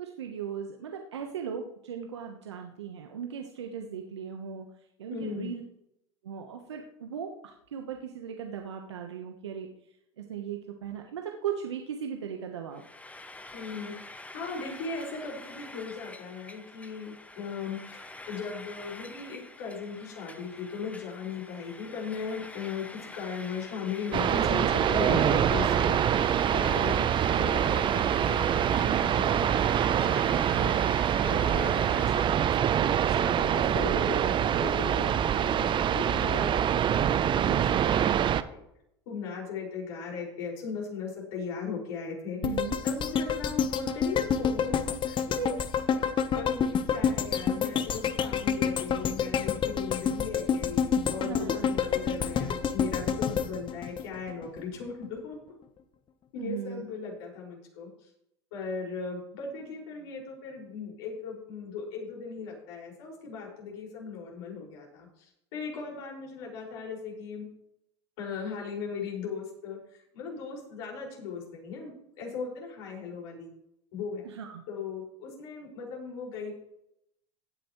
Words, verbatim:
कुछ वीडियोज़ मतलब ऐसे लोग जिनको आप जानती हैं, उनके स्टेटस देख लिए हों या उनके रील हुँ, हों और फिर वो आपके ऊपर किसी तरह का दबाव डाल रही हो कि अरे! इसने ये क्यों पहना? मतलब कुछ भी किसी भी तरह का दबाव। हुँ। हाँ, देखिए ऐसा कभी-कभी हो जाता है कि अ, जब मेरी एक कज़िन की शादी थी तो मैं जा नहीं पाई थी पर मैं अ, किसी कारणवश फैमिली इमरजेंसी में जाना पड़ गया था उस वक़्त। जी, तो फिर उस वक़्त खूब नाच रहे थे, गा रहे थे, सुंदर-सुंदर सब तैयार होके आए थे। तब मुझे लगा वो बोलते नहीं ना वो ये अभी ये क्या है यार, मैं तो शादी में आई हूँ, मैंने उनकी ज़िंदगी है क्या ये और हाँ, हाँ, हमारे मज़े कर रहे हैं, मेरा भी तो हक बनता है, क्या है नौकरी छोड़ दो। ये हुँ, सब लगता था मुझको। पर बट देखिए फिर ये तो फिर उम, एक उम, दो एक दो दिन ही लगता है ऐसा, उसके बाद तो देखिए सब नॉर्मल हो गया था। फिर एक और बार मुझे लगा था जैसे कि अ, हाल ही में मेरी एक दोस्त मतलब दोस्त ज़्यादा अच्छी दोस्त नहीं है, ऐसे होते हैं ना हाय हेलो वाली, वो है। हाँ, तो उसने मतलब वो गई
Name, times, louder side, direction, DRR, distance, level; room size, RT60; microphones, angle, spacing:
voice 1, 0.0-5.6 6.2-12.8 42.4-42.8 45.3-45.6 51.2-51.7 56.4-56.9 74.2-74.6, right 7 dB, 90° right, 3 dB, 1.2 m, -38 dB
voice 2, 5.1-5.5 13.5-13.9 14.3-26.0 26.5-27.0 27.4-38.6 39.1-42.4 42.8-45.2 46.3-55.4 56.3-58.1 58.5-67.5 68.2-73.5 73.9-74.2 74.7-76.5, left 5 dB, 70° left, -1 dB, 5.7 m, -38 dB
Frying (food), 12.7-32.5, left 2 dB, 10° left, 1.0 m, -46 dB
sound 1, 24.1-38.4, right 9 dB, 35° right, 0.8 m, -25 dB
sound 2, 42.4-54.6 55.0-55.1, left 7 dB, 35° left, 1.1 m, -28 dB
16.5 x 9.6 x 3.2 m, 0.79 s
hypercardioid pair, 90°, 14 cm